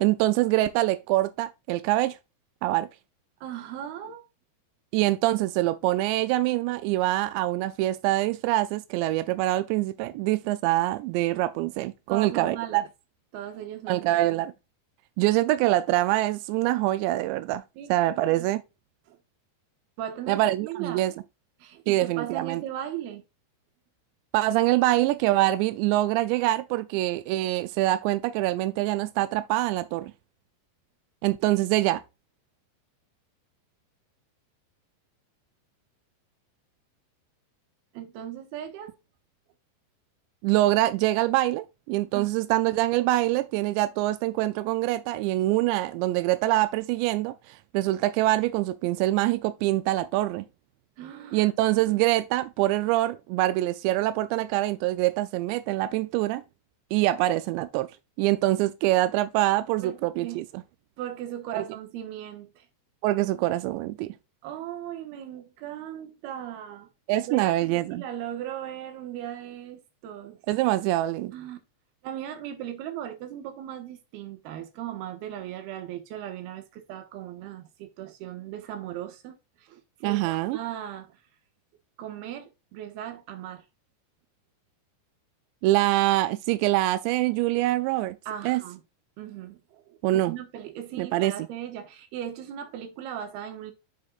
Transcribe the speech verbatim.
Entonces Greta le corta el cabello a Barbie. Ajá. Y entonces se lo pone ella misma y va a una fiesta de disfraces que le había preparado el príncipe disfrazada de Rapunzel, con Todas el son cabello largo. malas. Todas ellas Con el son cabello malas. largo. Yo siento que la trama es una joya, de verdad. O Sí, sea, me parece, voy a me tener que parece una verla. belleza. Sí, ¿Y qué pasa en definitivamente. ese baile? Pasa en el baile que Barbie logra llegar porque eh, se da cuenta que realmente ella no está atrapada en la torre. Entonces ella, Entonces ellas, logra, llega al baile y entonces estando ya en el baile tiene ya todo este encuentro con Greta y en una donde Greta la va persiguiendo, resulta que Barbie con su pincel mágico pinta la torre. Y entonces Greta, por error, Barbie le cierra la puerta en la cara y entonces Greta se mete en la pintura y aparece en la torre. Y entonces queda atrapada por su propio porque, hechizo, porque su porque, corazón sí miente. porque su corazón mentía. ¡Ay, me encanta! Es Voy una a ver belleza, si la logro ver un día de es estos. demasiado lindo. La mía, mi película favorita es un poco más distinta, es como más de la vida real. De hecho, la vi una vez que estaba con una situación desamorosa. Se Ajá. llama Comer, Rezar, Amar. La, sí que la hace Julia Roberts, ¿es? Ajá. ujú. ¿O Es no? una peli- Me sí, la parece. hace ella. Y de hecho es una película basada en un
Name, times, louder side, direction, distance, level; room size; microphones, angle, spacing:
voice 1, 0.0-2.2 2.6-2.9 4.9-12.8 13.9-14.5 15.2-17.6 17.9-18.6 20.3-21.1 21.9-22.6 24.3-30.1 31.2-32.0 40.4-50.4 51.3-56.4 56.9-57.9 58.2-60.4 61.5-61.6 63.0-64.2 67.1-68.0 70.5-71.3 80.0-80.6 85.6-88.2 88.4-88.6 90.0-90.3 91.0-91.3, right 16 dB, 90° right, 2.8 m, -24 dB
voice 2, 3.4-4.3 12.1-12.9 13.3-14.0 17.8-18.5 19.1-19.2 20.0-21.1 21.6-23.2 37.9-38.9 42.1-42.3 51.0-51.5 59.8-60.4 61.0-62.7 64.4-66.9 67.3-70.4 71.3-71.6 72.0-81.2 82.0-83.6 88.3-88.8 89.2-93.7, right 10 dB, 70° right, 3.1 m, -38 dB
7.6 x 7.1 x 2.4 m
omnidirectional pair, 4.9 m